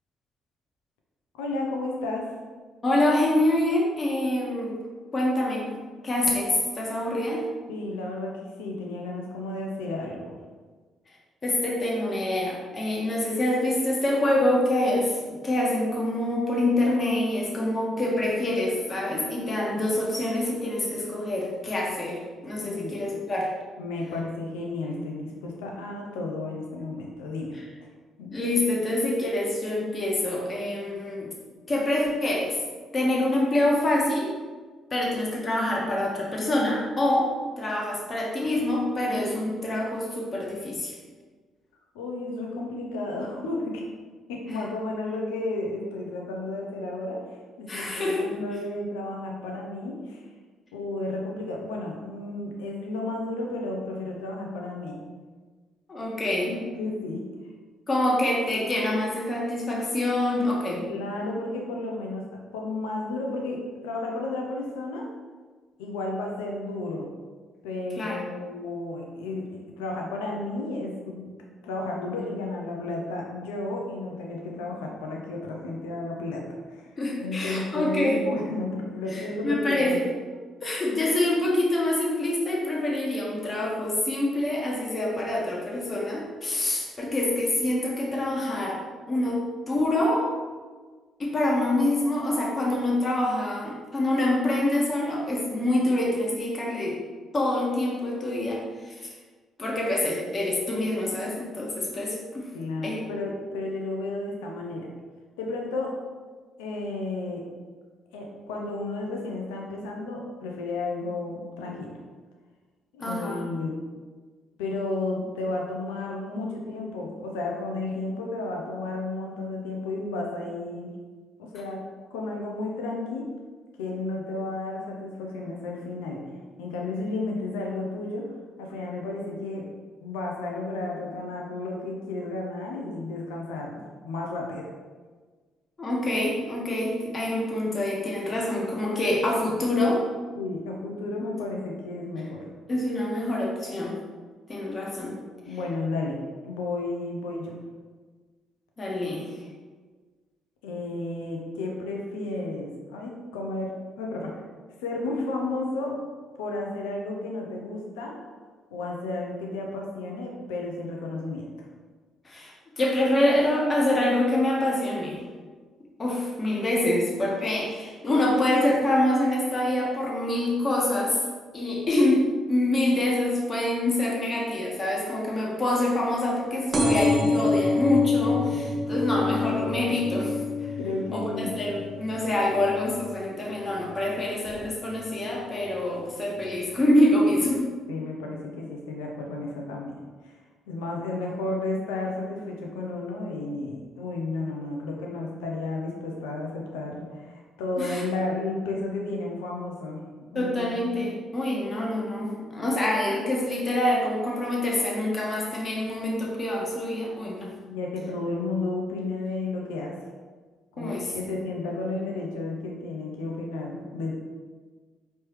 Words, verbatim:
Hola, ¿cómo estás? Hola Eugenia, bien. Em, cuéntame, ¿qué haces? ¿Estás aburrida? Sí, la verdad que sí, tenía ganas como de hacer algo. Pues te tengo una idea. Eh, no sé si has visto este juego que es que hacen como por internet y es como que prefieres, ¿sabes? Y te dan dos opciones y tienes que escoger qué hacer. No sé si quieres jugar. Me parece genial, estoy dispuesta a todo en este momento. Dime. Listo, entonces si quieres yo empiezo. Em, ¿qué prefieres? ¿Tener un empleo fácil, pero tienes que trabajar para otra persona? ¿O trabajas para ti mismo, pero es un trabajo súper difícil? Uy, es re complicado porque más o menos lo que estoy tratando de hacer ahora es justo lo de trabajar para mí. Uy, es re complicado. Bueno, mm, es lo más duro, pero prefiero trabajar para mí. Ok, Que sí. como que te llena más de satisfacción. Ok, Claro, porque por lo menos, por más duro, porque trabajar para otra persona igual va a ser duro, claro. pero eh, eh, trabajar para mí es du- trabajar duro y ganar la plata yo y no tener que trabajar para que otra gente haga plata. Ok, Entonces, bueno, prefiero que eso me prefiero parece. eso. Yo soy un poquito más simplista y preferiría un trabajo simple, así sea para otra persona, porque es que siento que trabajar uno duro y para uno mismo, o sea, cuando uno trabaja, cuando uno emprende solo, es muy duro y tienes que dedicarle todo el tiempo de tu vida, porque pues eres eres tú mismo, ¿sabes? Entonces, pues, Claro, ahí. pero, pero yo lo veo de esta manera. De pronto, eh, eh, cuando uno es recién está empezando, prefiere algo tranquilo. Ajá. Eh, pero te va a tomar mucho tiempo, o sea, con el tiempo te va a tomar un montón de tiempo y vas a ir, o sea, con algo muy tranqui que no te va a dar satisfacciones al final. En cambio, si le metes algo tuyo, al final me parece que vas a lograr ganar lo que quieres ganar y descansar más rápido. Ok, ok, hay un punto ahí, tienes razón, como que a futuro Sí, a futuro me parece que es mejor. es una mejor opción, tienes razón. Bueno, dale, voy, voy yo. Dale. Eh, ¿qué prefieres? Ay, comer. No, perdón. ¿Ser muy famoso por hacer algo que no te gusta o hacer algo que te apasione, pero sin reconocimiento? Yo prefiero hacer algo que me apasione. Uf, mil veces, porque uno puede ser famoso en esta vida por mil cosas y, y mil de esas pueden ser negativas, ¿sabes? Como que me puedo ser famosa porque soy alguien que odian mucho. Entonces, no, mejor me evito. Creo que O por sí. hacer, no sé, algo vergonzoso en internet. No, no, prefiero ser desconocida, pero ser feliz conmigo mismo. Sí, me parece que sí, estoy de acuerdo en esa también. Es más, es mejor estar satisfecho con uno y, uy, no, no, no, creo que no estaría dispuesta a aceptar todo la- el peso que tiene un famoso. Entonces, Totalmente. Uy, no, no, no. O sea, que es literal como comprometerse a nunca más tener un momento privado en su vida. Uy, no. ya que todo el mundo opine de lo que hace, como Uy, que sí. se sienta con el derecho de que tiene que opinar de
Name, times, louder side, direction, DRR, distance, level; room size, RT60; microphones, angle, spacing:
voice 1, 1.3-2.3 7.7-10.4 22.6-22.9 23.8-27.6 28.2-28.3 41.9-43.9 44.3-47.2 47.6-50.2 50.7-55.0 56.5-57.2 60.9-63.6 63.8-65.1 65.8-67.1 67.6-71.4 71.6-76.8 77.2-80.0 102.5-104.9 105.4-105.9 106.6-107.4 108.1-111.9 112.9-113.7 114.6-120.9 121.4-121.8 122.1-123.3 123.8-126.2 126.6-128.3 128.6-129.7 130.0-134.7 140.4-142.5 145.4-146.2 146.4-147.5 150.6-154.3 154.8-156.0 156.4-158.1 158.7-161.7 180.8-181.6 187.9-189.9 190.7-200.0 200.3-200.7 207.7-209.9 210.8-214.1, left 2 dB, 80° left, 0 dB, 0.6 m, -32 dB
voice 2, 2.8-4.8 5.1-5.7 6.0-7.4 11.4-23.5 28.3-31.3 31.7-32.6 32.9-34.3 34.9-37.3 37.6-40.9 47.7-48.3 55.9-56.5 57.9-60.8 68.0-68.2 77.0-78.2 79.1-80.0 80.6-88.8 89.1-90.3 91.2-97.0 97.3-99.1 99.6-102.5 102.8-103.0 113.0-113.5 135.8-140.0 142.7-144.0 144.5-145.1 145.5-145.6 148.8-149.2 162.2-165.2 166.0-171.2 171.5-180.7 181.1-187.6 197.8-198.0 200.3-207.5 210.8-211.1, left 1 dB, 35° left, -3 dB, 1.3 m, -26 dB
sound 1, 176.7-184.0 184.5-184.9 185.8-185.9 186.1-186.2 186.4-186.5, left 3 dB, 35° right, 0.8 m, -27 dB
4.3 x 3.4 x 3.1 m, 1.4 s
hypercardioid pair, 50°, 0 cm